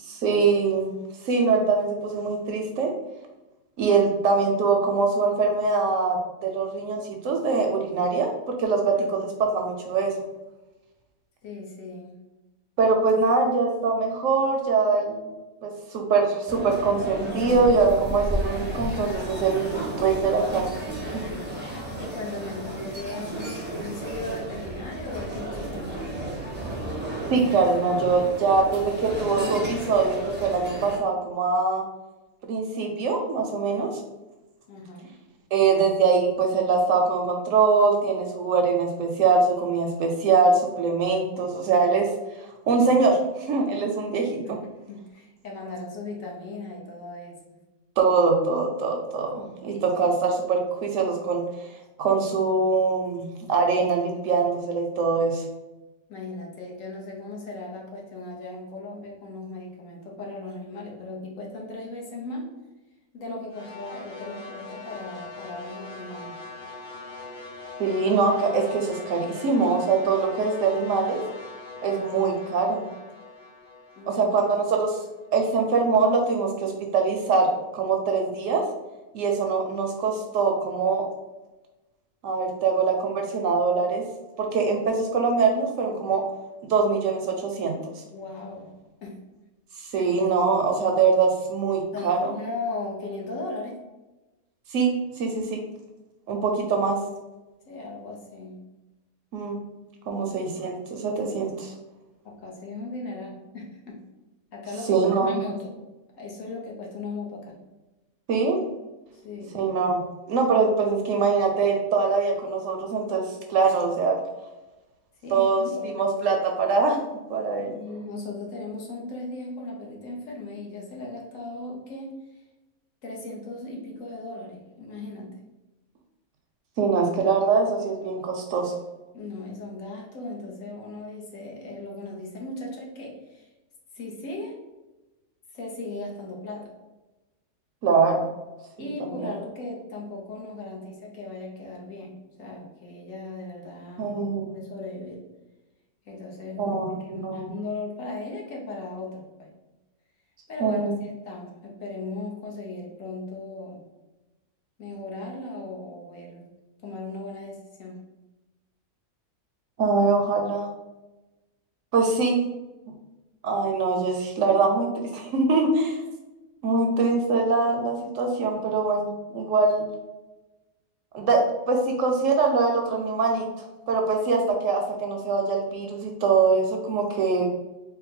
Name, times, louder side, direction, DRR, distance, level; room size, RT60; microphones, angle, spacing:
voice 1, 0.1-0.9 1.2-2.9 3.8-10.1 12.8-15.3 15.6-20.7 21.1-21.2 27.3-31.8 32.4-33.9 35.5-42.1 42.7-44.6 48.0-51.4 52.0-55.4 67.8-71.2 71.8-72.9 74.1-75.0 75.3-78.6 79.1-81.1 82.2-84.0 84.4-86.2 86.7-87.8 89.8-92.3 94.7-95.6 96.3-97.0 99.3-99.6 100.1-101.7 104.9-105.4 108.3-108.6 109.5-113.2 113.5-114.2 115.3-117.0 117.3-117.7 126.8-128.7 137.8-138.3 138.8-138.9 139.2-139.3 144.0-144.5 146.6-147.5 150.6-150.9 159.8-160.7 161.9-162.4 163.4-166.0 166.6-169.8 171.1-173.5 173.9-177.5, right 4 dB, 70° right, 2 dB, 0.9 m, -23 dB
voice 2, 11.4-12.2 21.2-26.2 34.7-35.1 44.4-44.6 44.9-47.6 49.7-49.9 56.1-62.5 63.1-66.4 74.0-74.3 88.1-88.7 89.0-89.2 89.9-90.1 91.9-93.8 97.7-98.6 100.1-100.5 102.2-104.0 104.5-105.7 106.2-107.6 109.1-109.7 115.2-115.7 117.6-122.2 123.0-125.4 129.1-133.5 133.9-134.6 135.5-136.7 138.8-144.2 144.5-145.2 146.1-146.8 147.1-149.5 150.5-151.0 151.2-153.8 154.8-156.5 156.8-158.0, left 2 dB, 65° left, -1 dB, 1.2 m, -37 dB
sound 1, 16.5-31.0, right 1 dB, 15° right, 0.4 m, -33 dB
sound 2, 63.5-75.8, left 3 dB, 45° left, 1.6 m, -42 dB
3.7 x 2.1 x 4.2 m, 1.1 s
omnidirectional pair, 1.5 m